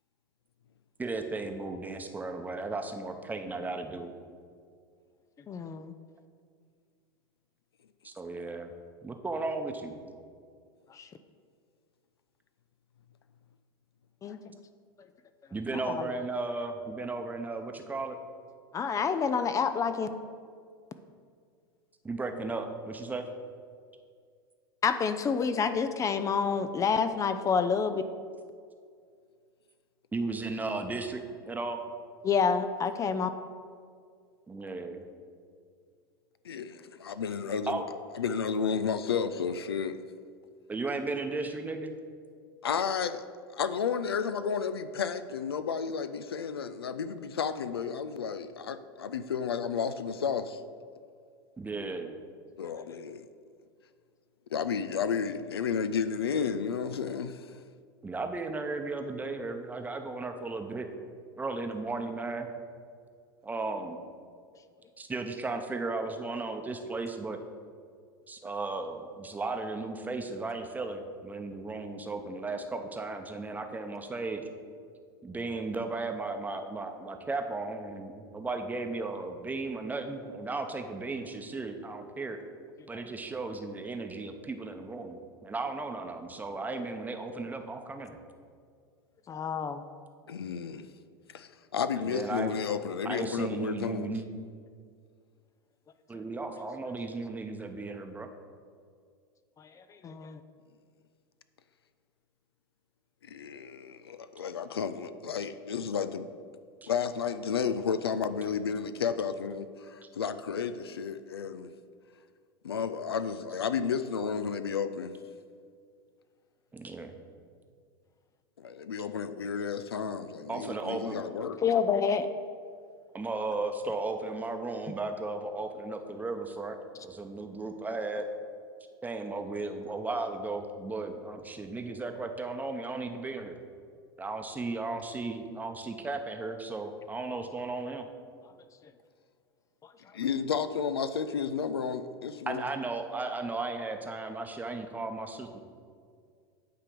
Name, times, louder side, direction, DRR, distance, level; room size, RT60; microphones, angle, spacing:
voice 1, 1.0-4.1 8.0-8.7 9.0-10.0 15.5-18.2 22.0-23.3 30.1-31.8 34.5-35.1 37.7-37.9 40.7-42.0 51.6-52.2 58.0-60.9 61.4-62.5 63.4-64.0 65.0-67.4 68.3-74.4 75.2-82.4 82.9-88.2 92.0-92.6 93.0-94.3 96.1-98.3 106.8-106.9 116.7-117.2 120.5-121.2 123.1-126.8 127.0-128.2 129.0-133.6 134.2-138.0 142.5-145.6, right 3 dB, 15° right, 5 dB, 0.8 m, -35 dB
voice 2, 5.5-5.9 10.9-11.1 14.2-14.6 15.8-16.1 18.7-20.1 24.8-28.0 32.2-33.3 82.9-83.0 89.3-89.8 99.6-99.7 100.0-100.4 121.6-122.3, left 6 dB, 25° left, 10 dB, 0.4 m, -28 dB
voice 3, 36.4-37.8 38.1-40.0 42.6-43.2 43.5-50.6 52.6-53.3 54.5-57.6 90.3-90.9 91.3-94.1 103.2-106.3 106.9-111.7 112.6-115.1 118.6-121.6 140.1-142.6, left 6 dB, 90° left, 12 dB, 0.4 m, -32 dB
9.1 x 3.4 x 6.8 m, 2.1 s
hypercardioid pair, 90°, 13 cm